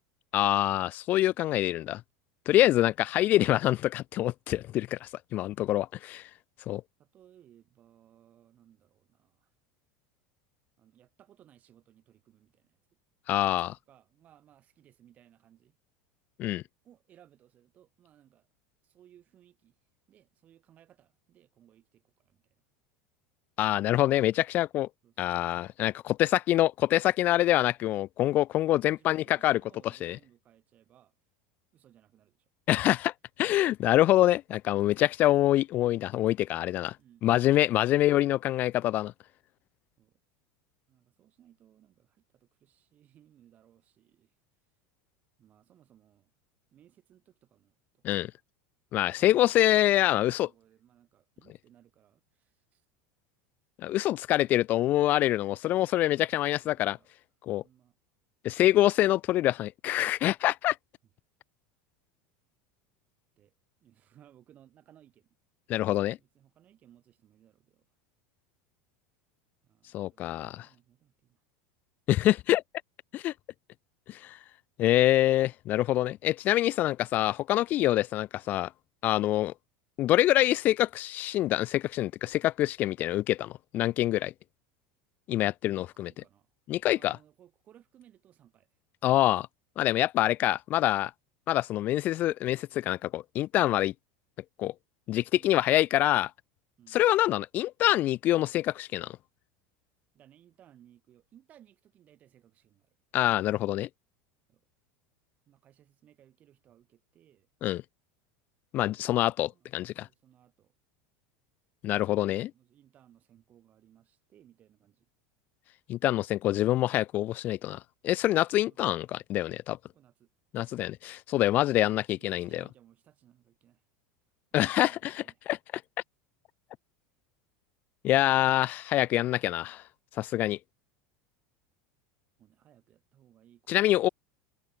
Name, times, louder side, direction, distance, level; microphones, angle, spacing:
voice 1, 0.3-2.0 2.5-6.2 6.7-6.8 13.3-13.8 16.4-16.6 23.6-24.9 25.2-29.6 30.0-30.2 32.7-33.1 33.4-37.0 37.2-39.1 48.0-48.3 48.9-50.5 53.8-57.0 57.4-57.6 58.4-60.8 65.7-66.2 69.9-70.7 72.1-72.6 73.1-73.3 74.1-74.4 74.8-78.7 79.0-79.5 80.0-84.3 85.3-86.1 86.7-87.2 89.0-89.5 89.8-91.1 91.5-93.9 94.6-94.7 95.1-96.3 96.9-99.1 103.1-103.9 107.6-107.8 108.7-110.1 111.8-112.5 115.9-119.8 120.5-122.6 124.5-125.6 128.0-129.8 130.2-130.6 133.7-134.1, left 14 dB, 30° left, 0.4 m, -25 dB
voice 2, 1.3-1.7 7.0-9.5 10.8-12.8 13.9-15.8 16.8-18.5 18.8-19.8 20.1-22.4 25.0-25.6 28.5-31.1 31.7-32.5 37.0-37.3 40.0-40.2 40.9-44.3 45.4-46.3 46.7-48.4 49.1-49.7 50.1-52.8 56.6-57.1 57.4-58.0 58.7-59.1 63.4-63.5 63.8-65.3 66.2-67.9 69.6-71.4 77.2-77.4 85.7-86.5 86.9-88.7 95.3-95.5 96.8-97.0 100.1-103.0 104.5-104.6 105.5-107.5 108.9-109.0 109.5-110.7 112.2-115.1 118.6-118.8 119.9-120.3 121.7-123.8 124.5-125.4 132.4-134.1, right 11 dB, 25° right, 6.2 m, -61 dB
supercardioid pair, 175°, 6 cm